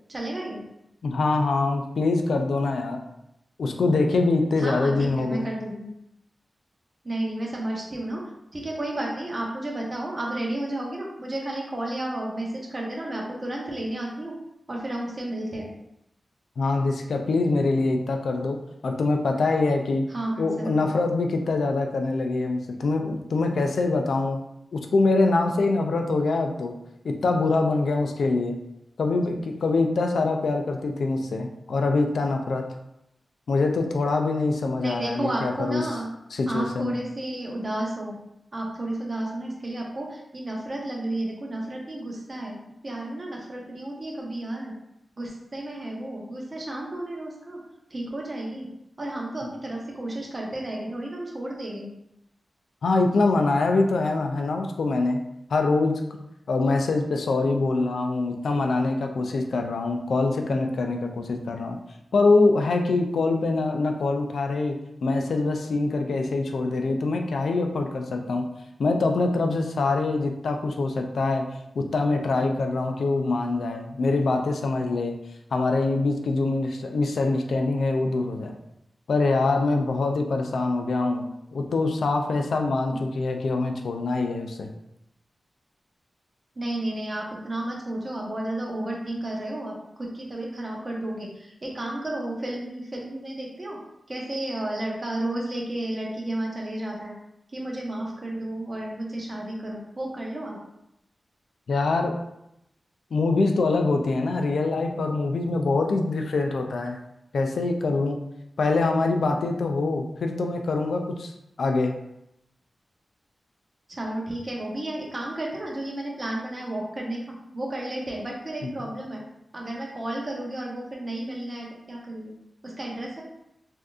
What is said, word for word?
चलेगा ये? हाँ हाँ प्लीज कर दो ना यार, उसको देखे भी इतने हाँ ज्यादा हाँ दिन ठीक हो है, मैं गए। कर दूंगी। नहीं नहीं, मैं समझती हूँ ना। ठीक है, कोई बात नहीं, आप मुझे बताओ, आप रेडी हो जाओगे ना, मुझे खाली कॉल या मैसेज कर देना, मैं आपको तुरंत लेने आती हूँ। और फिर हम उससे मिलते हैं। हाँ दिसिका प्लीज मेरे लिए इतना कर दो। और तुम्हें पता ही है कि हाँ हाँ वो जरूर। नफरत भी कितना ज्यादा करने लगी है मुझसे, तुम्हें तुम्हें कैसे बताऊं। उसको मेरे नाम से ही नफरत हो गया है अब तो, इतना बुरा बन गया उसके लिए। कभी भी- कभी इतना सारा प्यार करती थी मुझसे, और अभी इतना नफरत। मुझे तो थोड़ा भी नहीं समझ नहीं आ रहा है देखो, मैं क्या आपको ना, करूँ इस आप सिचुएशन में। थोड़े से उदास हो। आप थोड़े से उदास हो ना, इसके लिए आपको ये नफरत लग रही है। देखो, नफरत नहीं, गुस्सा है। प्यार में ना नफरत नहीं होती है कभी यार। गुस्से में है वो, गुस्सा शांत होने दो उसका। ठीक हो जाएगी। और हम तो अपनी तरफ से कोशिश करते रहेंगे, थोड़ी ना हम छोड़ देंगे। हाँ इतना मनाया भी तो है है ना उसको मैंने। हर रोज वो मैसेज पे सॉरी बोल रहा हूँ, इतना मनाने का कोशिश कर रहा हूँ, कॉल से कनेक्ट करने का कोशिश कर रहा हूँ, पर वो है कि कॉल पे ना ना कॉल उठा रहे, मैसेज बस सीन करके ऐसे ही छोड़ दे रही है। तो मैं क्या ही एफर्ट कर सकता हूँ। मैं तो अपने तरफ से सारे जितना कुछ हो सकता है उतना मैं ट्राई कर रहा हूँ कि वो मान जाए, मेरी बातें समझ ले, हमारे ये बीच की जो मिसअंडरस्टैंडिंग है वो दूर हो जाए। पर यार मैं बहुत ही परेशान हो गया हूँ। वो तो साफ ऐसा मान चुकी है कि हमें छोड़ना ही है उसे। नहीं नहीं नहीं, आप इतना मत सोचो, आप बहुत ज्यादा ओवर थिंक कर रहे हो, आप खुद की तबीयत खराब कर दोगे। एक काम करो, फिल्म फिल्म में देखते हो कैसे अ, लड़का रोज लेके लड़की के वहां चले जाता है कि मुझे माफ कर दो और मुझसे शादी करो, वो कर लो आप। यार मूवीज तो अलग होती है ना, रियल लाइफ और मूवीज में बहुत ही डिफरेंट होता है। कैसे ही करूँ, पहले हमारी बातें तो हो, फिर तो मैं करूँगा कुछ आगे। चलो ठीक है, वो भी है। एक काम करते हैं ना, जो ये मैंने प्लान बनाया वॉक करने का, वो कर लेते हैं। बट फिर एक प्रॉब्लम है, अगर मैं कॉल करूंगी और वो फिर नहीं मिलना है तो क्या करोगे? उसका इंटरेस्ट है?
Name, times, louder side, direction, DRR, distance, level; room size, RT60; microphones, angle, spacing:
voice 1, 0.1-0.6 4.6-5.9 7.0-8.2 8.5-14.3 14.7-15.7 20.1-20.8 34.8-36.1 36.5-38.2 38.5-42.6 42.8-44.7 45.2-47.6 47.9-48.7 49.0-51.9 82.9-83.0 86.6-93.8 94.1-97.2 97.5-100.6 113.9-119.2 119.5-122.3 122.6-123.2, right 1 dB, 40° right, -2 dB, 0.8 m, -32 dB
voice 2, 1.0-3.0 3.6-5.5 16.6-20.1 20.4-24.4 24.7-26.7 27.0-28.6 29.0-32.7 33.5-35.9 36.3-37.0 52.8-55.2 55.5-56.1 56.5-61.8 62.1-68.5 68.8-71.5 71.8-75.1 75.5-78.6 79.1-84.7 101.7-102.2 103.1-107.0 107.3-108.2 108.6-111.3 111.6-112.0 118.6-118.7, left 3 dB, 85° left, 4 dB, 0.4 m, -24 dB
3.5 x 2.6 x 2.4 m, 0.83 s
wide cardioid pair, 85°, 0 cm